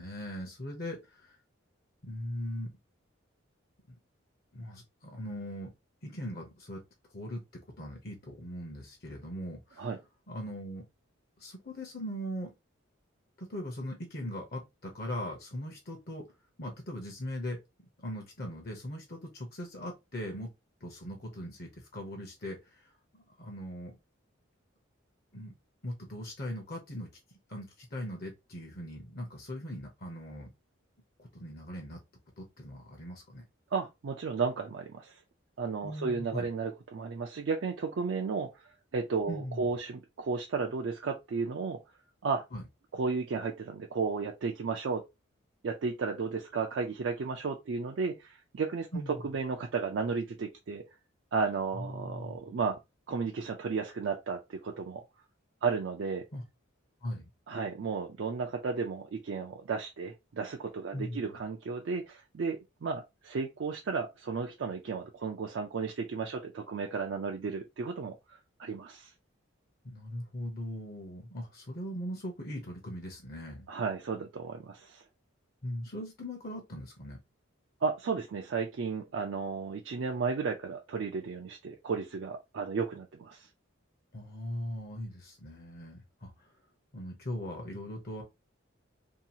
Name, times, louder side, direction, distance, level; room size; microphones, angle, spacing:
voice 1, 0.0-1.4 2.0-2.7 4.5-5.7 6.0-6.8 7.1-9.9 10.3-10.8 11.4-12.5 13.4-16.2 16.6-17.6 18.0-20.5 20.8-24.0 25.3-25.5 25.8-27.1 27.5-30.5 31.2-32.0 32.4-33.4 35.8-36.5 39.3-39.7 42.5-42.6 48.9-49.2 51.7-52.6 56.3-56.4 57.0-57.3 60.9-61.3 69.8-73.7 75.6-77.2 84.1-86.5 86.9-88.2, equal, 45° left, 0.7 m, -40 dB
voice 2, 33.7-35.2 35.6-41.8 42.2-42.4 43.0-45.0 45.6-48.9 49.2-50.8 51.3-52.8 53.1-55.0 55.6-56.2 57.5-68.1 68.6-69.1 73.7-75.0 77.8-83.5, right 5 dB, 60° right, 0.4 m, -33 dB
2.8 x 2.3 x 2.7 m
head